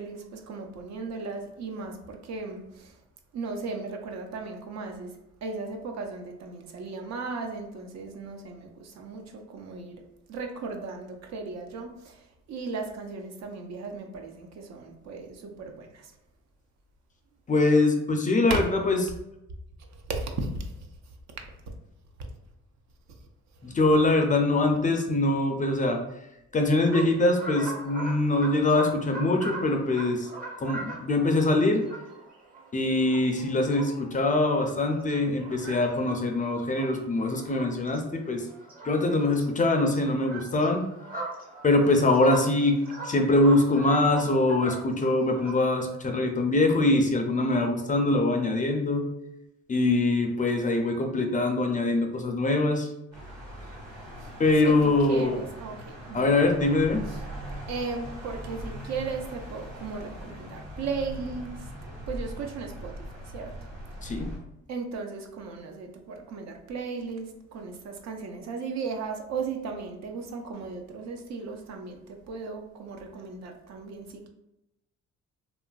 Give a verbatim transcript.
pues como poniéndolas, y más porque, no sé, me recuerda también como a esas, a esas épocas donde también salía más, entonces, no sé, me gusta mucho como ir recordando, creería yo, y las canciones también viejas me parecen que son, pues, súper buenas. Pues, pues sí, la verdad, pues, yo la verdad no, antes no, pues, o sea, canciones viejitas, pues, no he llegado a escuchar mucho, pero pues, como yo empecé a salir, y sí las he escuchado bastante, empecé a conocer nuevos géneros como esos que me mencionaste, pues yo antes no los escuchaba, no sé, no me gustaban, pero pues ahora sí siempre busco más o escucho, me pongo a escuchar reggaetón viejo y si alguna me va gustando la voy añadiendo y pues ahí voy completando, añadiendo cosas nuevas, pero a ver, a ver, dime, dime. Eh, porque si quieres te puedo como recomendar playlists. Pues yo escucho en Spotify, ¿cierto? Sí. Entonces, como no sé, te puedo recomendar playlists con estas canciones así viejas, o si también te gustan como de otros estilos, también te puedo como recomendar también si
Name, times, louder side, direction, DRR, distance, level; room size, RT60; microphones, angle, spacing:
voice 1, 0.0-3.0 3.3-5.1 5.4-10.0 10.3-16.1 18.5-18.6 19.8-20.8 21.1-21.2 23.2-23.3 23.5-23.7 54.2-56.4 57.1-57.2 57.7-63.5 64.7-74.3, right 4 dB, 65° right, 3 dB, 0.5 m, -36 dB
voice 2, 17.5-19.0 23.6-26.0 26.5-30.3 30.6-31.8 32.7-38.4 38.9-40.8 41.6-49.1 49.7-52.9 54.4-55.4 56.1-57.0 64.0-64.3, left 2 dB, 25° left, 4 dB, 0.4 m, -23 dB
sound 1, 26.9-38.0 38.2-45.6, right 2 dB, 30° right, 0.7 m, -41 dB
sound 2, 53.1-64.4, equal, 80° right, 1.4 m, -40 dB
2.9 x 2.4 x 2.3 m, 0.86 s
cardioid pair, 90°, 30 cm